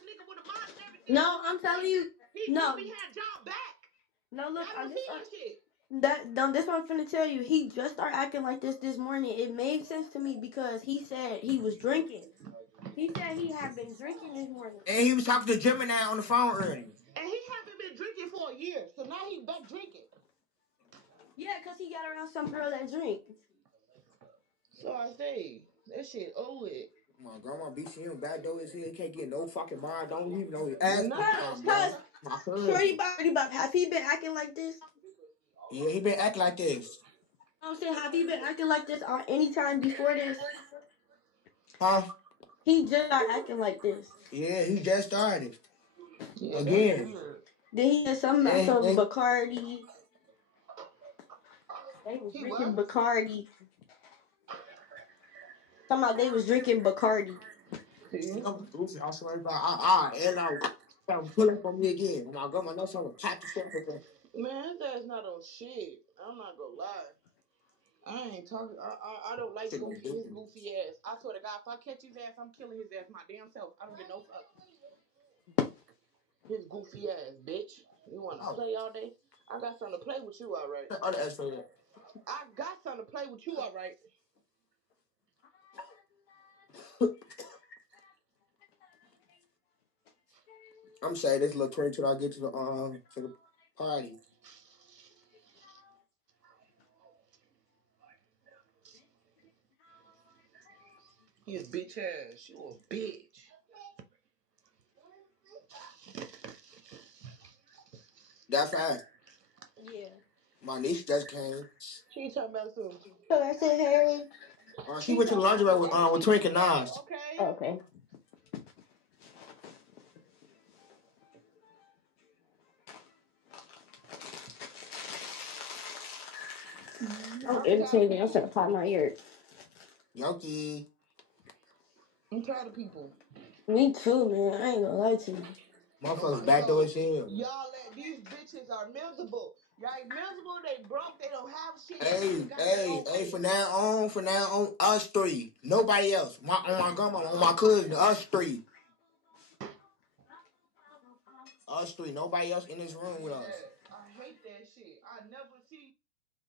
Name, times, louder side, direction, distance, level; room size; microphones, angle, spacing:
voice 1, 0.0-1.9 2.3-3.8 4.6-5.6 9.9-10.4 11.6-12.1 12.4-14.5 14.9-15.0 16.6-16.8 17.1-20.1 20.9-21.2 22.1-22.2 23.9-24.4 24.7-26.9 27.5-27.9 28.3-28.8 29.7-32.0 32.5-32.6 35.0-35.3 35.6-35.8 36.8-37.0 37.9-38.8 39.8-40.7 43.0-43.5 43.8-44.2 46.0-47.4 48.3-48.7 49.8-50.0 50.7-51.4 51.7-52.0 52.3-52.8 54.5-56.7 57.0-58.7 60.3-60.7 61.2-61.4 62.6-62.7 63.4-67.1 68.0-75.0 76.5-79.1 79.5-81.0 81.4-81.5 81.9-83.9 90.3-90.4 94.4-95.8 96.4-96.6 97.0-97.2 98.0-98.2 98.5-99.0 100.5-101.2 101.5-104.0 105.0-108.5 108.7-109.9 111.2-111.3 112.1-113.3 113.6-113.8 114.7-117.5 126.0-126.2 126.6-128.4 132.3-133.6 135.4-135.9 136.1-139.5 139.8-143.4 146.8-147.5 147.9-148.0 149.6-149.8 152.9-155.9, right 6 dB, 75° right, 0.7 m, -42 dB
voice 2, 1.1-2.0 2.5-2.8 4.3-5.2 5.9-12.2 13.0-14.8 21.4-23.2 31.2-31.9 32.6-34.8 37.6-40.4 42.7-44.1 46.2-46.3 47.7-49.8 52.1-53.5 55.9-57.4 57.7-57.8 75.6-75.7 86.3-86.5 88.0-88.1 95.6-95.8 99.9-100.0 109.8-110.1 113.3-114.5 117.4-117.8 118.5-118.6 119.2-119.8 122.9-123.0 123.5-123.8 124.1-127.0 127.5-129.6 133.7-135.6 136.0-136.2 142.2-142.3 150.3-150.4 150.8-151.4, left 8 dB, 40° left, 0.5 m, -30 dB
voice 3, 14.9-16.8 27.2-31.9 32.3-32.8 35.7-36.9 41.8-42.1 44.3-45.5 46.5-47.1 48.4-49.0 58.4-60.6 61.1-64.0 69.9-70.1 78.4-78.6 81.0-81.6 85.8-85.9 86.7-87.6 91.0-93.3 93.8-94.1 108.5-109.0 110.6-112.0 114.9-116.8 130.1-130.8 136.0-137.3 140.1-140.2 142.0-148.6 151.7-153.5, left 4 dB, 85° left, 1.0 m, -29 dB
3.7 x 2.6 x 3.4 m
figure-of-eight pair, 110°, 48 cm